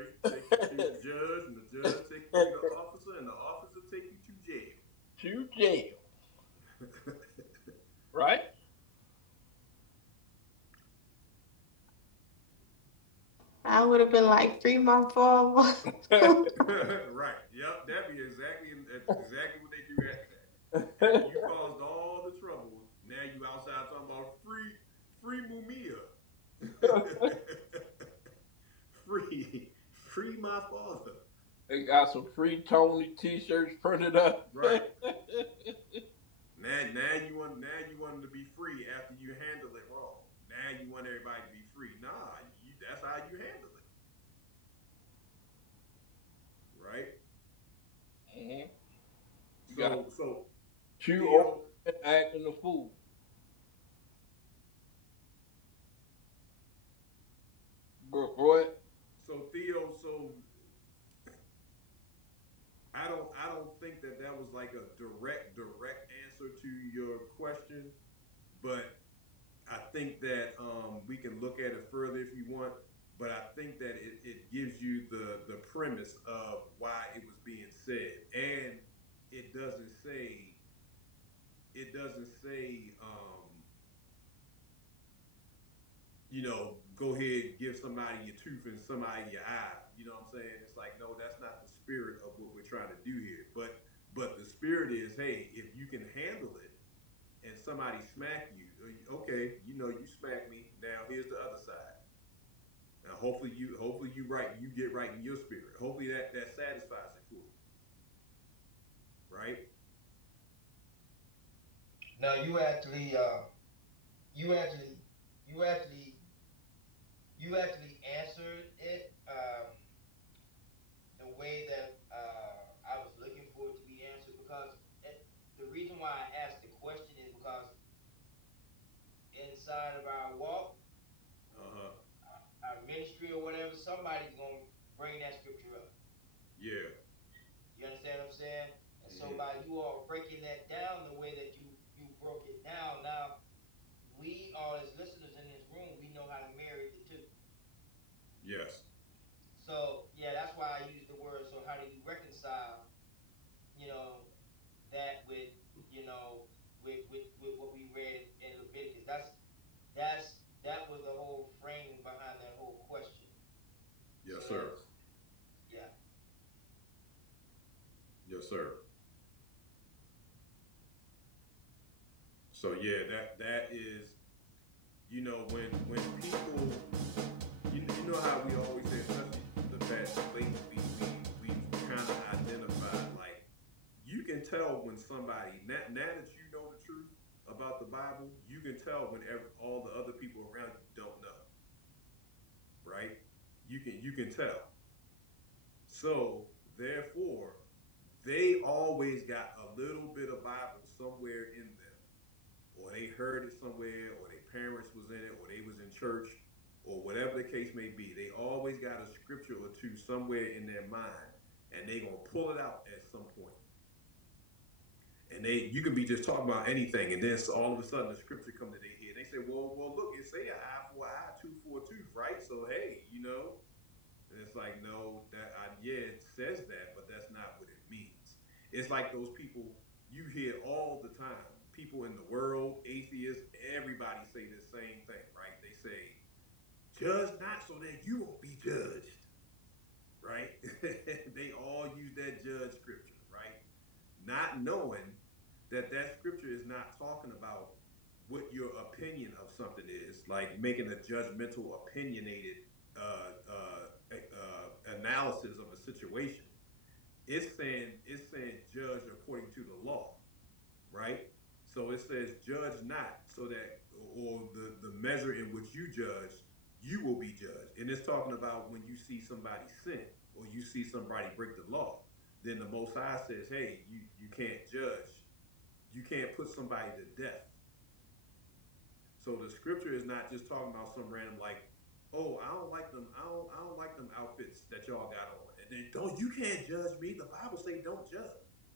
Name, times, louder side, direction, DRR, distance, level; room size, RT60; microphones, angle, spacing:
voice 1, 0.0-0.4 0.7-4.8 6.6-7.4 16.7-20.1 21.0-24.7 25.2-26.1 26.6-28.1 28.9-29.6 29.9-31.2 34.5-34.8 36.6-43.7 46.8-47.1 49.7-50.4 51.2-51.6 59.3-60.5 61.3-61.4 62.9-67.9 68.5-68.9 69.7-72.7 73.1-78.8 79.3-80.5 81.7-83.6 86.3-91.5 91.9-93.7 94.1-96.7 97.4-101.9 103.0-107.4 109.3-109.6 131.6-131.9 136.6-136.9 139.1-139.4 148.4-148.8 155.8-155.9 164.2-164.7 168.2-168.7 172.5-174.1 175.1-176.8 177.7-183.3 184.0-187.1 187.5-191.4 192.8-193.1 193.6-194.6 195.9-196.4 196.7-197.6 198.0-202.0 202.8-206.4 206.8-211.3 211.7-213.5 215.3-223.5 224.3-229.7 230.1-236.1 236.9-239.2 240.2-243.0 243.3-243.5 244.2-245.1 245.7-247.7 248.2-252.5 252.9-256.5 257.3-260.1 260.9-261.2 261.7-266.4 266.8-270.1 270.3-271.9 272.4-275.2 275.9-277.3 279.2-281.6 282.1-288.3, equal, 10° left, 2 dB, 3.0 m, -41 dB
voice 2, 0.6-0.9 1.8-1.9 2.3-2.7 5.2-5.9 8.1-8.4 16.1-16.3 19.1-19.2 20.7-21.5 26.6-27.3 31.7-34.3 34.6-36.0 48.3-48.7 49.7-49.9 51.0-51.4 52.0-52.9 58.1-58.7, left 7 dB, 70° left, 11 dB, 1.6 m, -28 dB
voice 3, 13.6-15.8 16.2-16.4, left 3 dB, 40° left, 7 dB, 1.6 m, -23 dB
voice 4, 112.1-113.5 114.3-115.0 115.5-116.3 117.4-119.0 119.3-119.8 121.1-124.7 125.0-125.1 125.6-126.6 126.8-127.7 129.3-130.6 131.5-131.9 132.2-134.6 135.0-135.9 137.7-138.7 139.0-143.3 144.0-147.2 149.6-152.8 153.7-154.2 154.9-155.5 155.9-156.4 156.8-159.3 159.9-160.3 160.6-163.3 164.3-164.7 165.7-165.9, right 1 dB, 20° right, 2 dB, 6.2 m, -42 dB
sound 1, 175.5-183.2, right 6 dB, 65° right, 1.5 m, -39 dB
22.0 x 13.0 x 2.6 m, 0.30 s
omnidirectional pair, 1.5 m